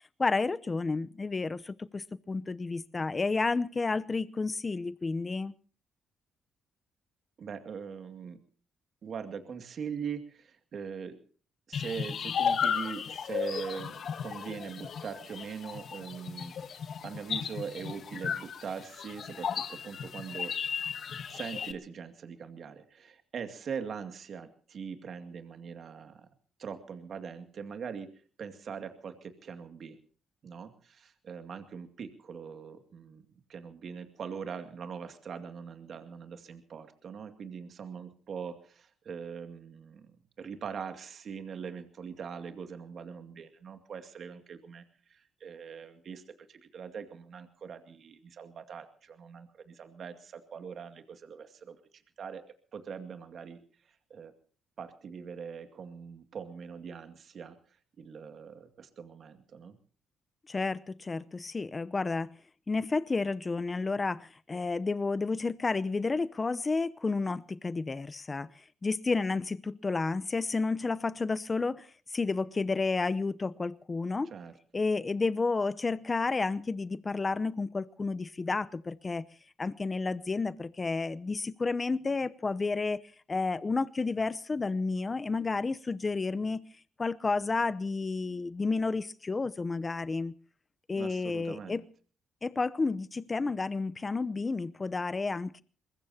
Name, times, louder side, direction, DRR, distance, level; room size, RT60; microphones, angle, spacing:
voice 1, 0.2-5.5 60.5-62.3 62.7-68.5 68.8-71.9 72.1-74.3 74.7-79.3 79.6-83.0 83.3-86.7 87.0-90.3 90.9-91.8 92.4-95.6, left 3 dB, 25° left, 17 dB, 0.8 m, -31 dB
voice 2, 7.4-8.4 9.0-11.2 11.7-20.5 21.1-26.3 26.6-30.0 30.4-33.2 33.5-40.1 40.4-46.2 46.5-51.8 52.2-52.4 52.7-53.6 53.9-54.3 54.8-57.6 58.0-59.8 74.3-74.5 90.9-91.8, right 6 dB, 55° right, 7 dB, 2.3 m, -42 dB
sound 1, 11.7-21.7, left 7 dB, 55° left, 1.4 m, -35 dB
23.5 x 20.5 x 2.9 m, 0.42 s
cardioid pair, 90°, 0 cm